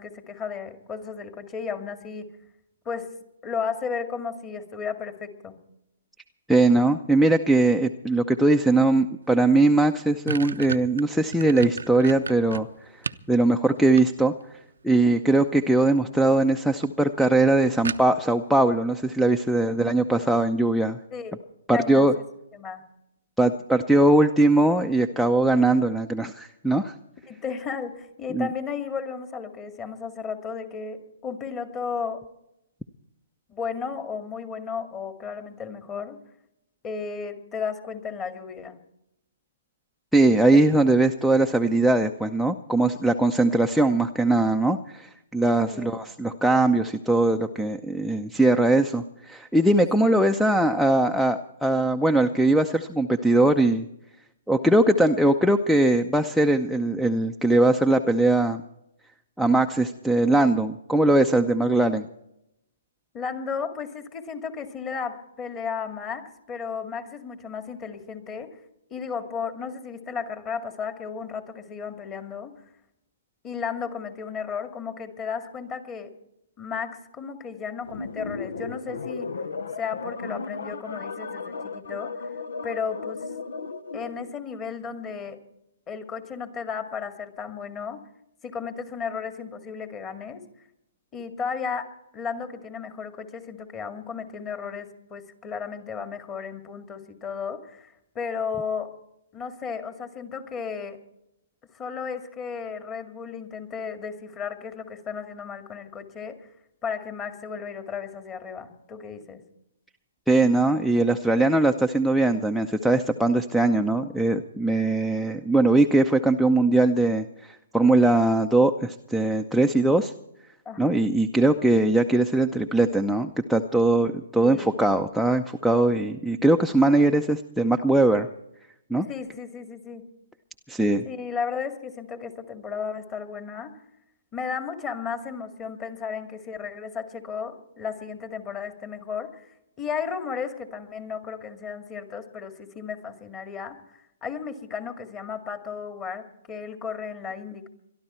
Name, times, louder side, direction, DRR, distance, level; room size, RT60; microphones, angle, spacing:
voice 1, 0.0-2.3 2.9-3.1 3.4-5.5 19.7-19.8 21.1-21.4 21.7-22.1 22.5-22.8 27.3-32.2 33.5-36.2 36.8-38.8 45.6-45.9 50.0-50.3 63.1-68.5 68.9-72.5 73.4-76.1 76.6-79.3 79.8-82.3 82.6-83.2 83.9-85.4 85.9-88.0 88.4-90.4 91.1-91.9 92.1-98.9 99.3-101.0 101.7-106.4 106.8-109.4 120.7-121.0 124.4-124.8 129.1-130.0 131.0-133.7 134.3-139.5 139.8-147.7, left 6 dB, 25° left, 7 dB, 2.2 m, -34 dB
voice 2, 6.5-12.7 13.3-14.3 14.8-21.0 21.7-22.1 23.4-26.9 28.3-28.5 40.1-53.9 54.5-58.6 59.4-62.1 110.3-120.1 120.8-128.3 128.9-129.1 130.7-131.1, right 2 dB, ahead, 10 dB, 0.6 m, -21 dB
sound 1, 9.4-9.5 9.8-13.3 13.7-14.5 15.6-16.1 16.4-16.5 16.8-16.9 17.2-17.3 17.8-18.4, right 5 dB, 80° right, 0.6 m, -33 dB
sound 2, 77.9-84.3, left 4 dB, 75° left, 0.9 m, -35 dB
22.5 x 12.5 x 4.4 m, 0.83 s
hypercardioid pair, 130°, 0 cm